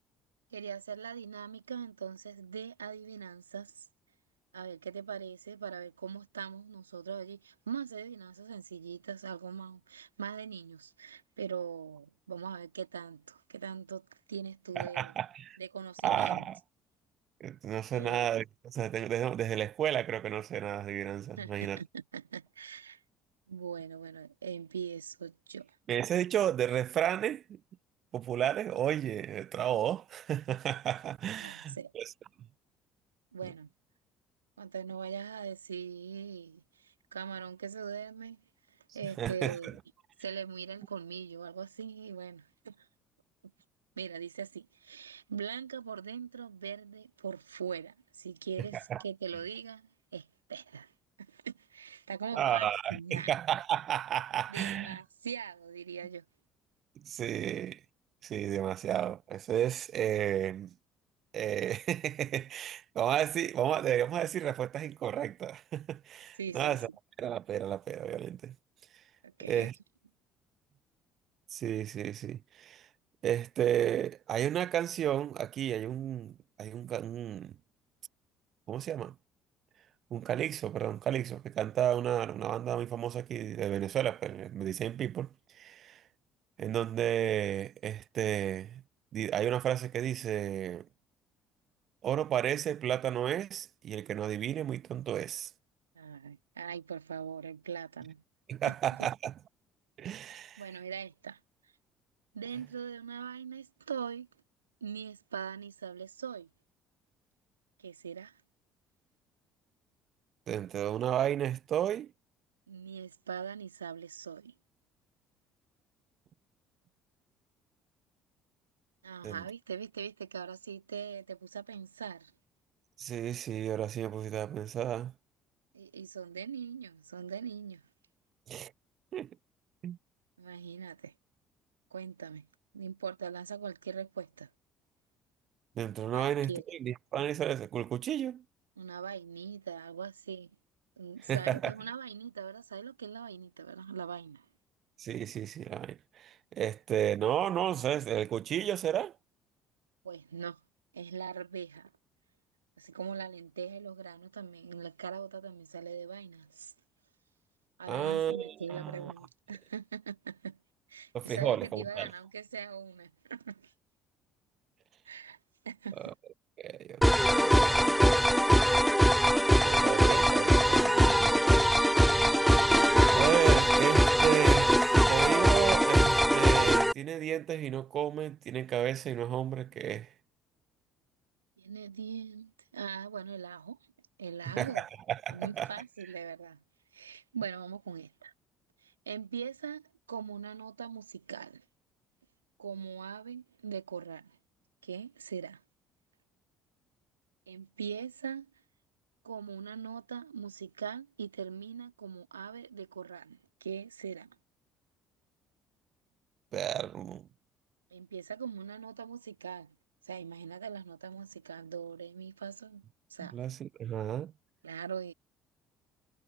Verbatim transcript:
Quería hacer la dinámica entonces de adivinanzas. A ver qué te parece para ver cómo estamos nosotros allí. Vamos a hacer adivinanzas sencillitas, algo más, más de niños. Pero vamos a ver qué tanto, qué tanto tienes tú de, de Ah, conocimiento. no sé nada, de- o sea, tengo- desde, desde la escuela creo que no sé nada de adivinanzas, imagínate. Bueno, bueno, empiezo yo. Me has dicho de refranes populares, oye, trabo. Sí. Pues, Bueno, antes no vayas a decir camarón que se duerme, este, se le mira el colmillo o algo así, y bueno, mira, dice así, blanca por dentro, verde por fuera. Si quieres que te lo diga, espera. Está como fácil, ya. Ay. Demasiado, diría yo. Sí, sí, demasiado. Eso es, eh, eh, vamos a decir, vamos a, deberíamos decir respuestas incorrectas. Sí, No, sí, esa sí. era la pera, la pera, obviamente. Ok, Eh, ok. sí, sí, sí. Este, hay una canción aquí, hay un, hay un, ca- un- ¿cómo se llama? Un calixo, perdón, un calixo, que canta una, una banda muy famosa aquí de Venezuela, pues, Medicine People, en donde, este, di- hay una frase que dice, oro parece, plata no es, y el que no adivine muy tonto es. Ay, ay, por favor, el plátano. Bueno, mira esta. Dentro de una vaina estoy, ni espada ni sable soy. ¿Qué será? Dentro de una vaina estoy, Ni espada ni sable soy. Ajá, dentro- viste, viste, viste que ahora sí te, te puse a pensar. sí, sí, ahora sí me pusiste a pensar. Y, y son de niños, son de niños. Imagínate, cuéntame. No importa, lanza cualquier respuesta. Dentro de una vaina estoy, Cualquiera. ni pan ni sale el cuchillo. Una vainita, algo así. Mm, ¿sabes lo que es una vainita, verdad? ¿Sabes lo que es la vainita, verdad? La vaina. Sí, sí, sí, la vaina. Este, no, no sé, ¿el cuchillo será? Pues no, es la arveja. Así como la lenteja y los granos también. En la carabota también sale de vainas. Ahora no Ah, entendiste la pregunta. los Yo sabía frijoles que te como iba a tal. ganar aunque sea una. Ah, ok, ok. Está bien, está bien. A ver, este, te digo, este, tiene dientes y no come, tiene cabeza y no es hombre, ¿qué es? Tiene dientes. Ah, bueno, el ajo. El ajo. Muy fácil, de verdad. Bueno, vamos con esta. Empieza como una nota musical, como ave de corral. ¿Qué será? Empieza como una nota musical y termina como ave de corral. ¿Qué será? Pero, Empieza como una nota musical. O sea, imagínate las notas musicales, do, re, mi, fa, sol. O sea, la- ajá. claro, y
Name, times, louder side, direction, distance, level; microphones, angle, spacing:
voice 1, 0.5-3.8 4.5-15.1 15.6-16.5 17.9-18.3 21.4-23.0 23.5-25.7 31.4-31.9 33.3-33.7 34.6-38.4 38.9-39.8 40.2-42.9 44.0-50.9 51.2-53.3 54.5-56.3 66.4-67.0 69.2-69.7 96.0-98.2 98.7-98.8 100.6-101.4 102.3-104.3 104.8-106.5 107.8-108.3 112.7-114.5 119.0-122.3 125.7-127.8 130.4-131.1 131.9-132.5 132.7-134.5 136.1-136.6 138.8-140.6 141.0-144.5 150.0-150.6 150.9-151.9 152.8-156.7 157.8-160.6 160.9-163.7 165.1-165.4 165.6-166.1 181.6-183.8 184.2-184.9 185.3-186.6 186.9-188.3 188.8-189.8 190.1-191.6 192.6-194.4 194.8-195.6 197.5-198.5 199.2-204.3 207.9-209.8 210.0-212.8 213.1-213.4 214.6-215.1, right 7 dB, 85° right, 2.2 m, -41 dB
voice 2, 14.8-15.6 16.0-16.6 17.4-21.8 25.9-27.6 28.1-32.1 39.2-39.5 48.9-49.0 52.3-55.0 57.0-57.8 58.2-60.7 61.3-66.9 67.2-68.6 69.5-69.7 71.5-72.8 73.2-77.5 78.7-79.1 80.1-85.3 85.6-86.0 86.6-88.8 89.1-90.9 92.0-95.5 98.5-99.3 100.0-100.7 110.5-112.1 119.2-119.4 123.0-125.1 128.5-128.7 129.1-129.3 129.8-130.0 135.8-138.4 141.3-141.7 145.0-149.1 157.9-159.1 161.1-162.1 166.0-166.1 166.6-168.3 169.6-171.4 172.0-172.1 173.1-180.1 184.6-185.7 206.5-207.2 213.2-214.3, right 11 dB, 50° right, 0.8 m, -32 dB
sound 1, 167.0-176.9, equal, ahead, 1.6 m, -23 dB
figure-of-eight pair, 55°, 0 cm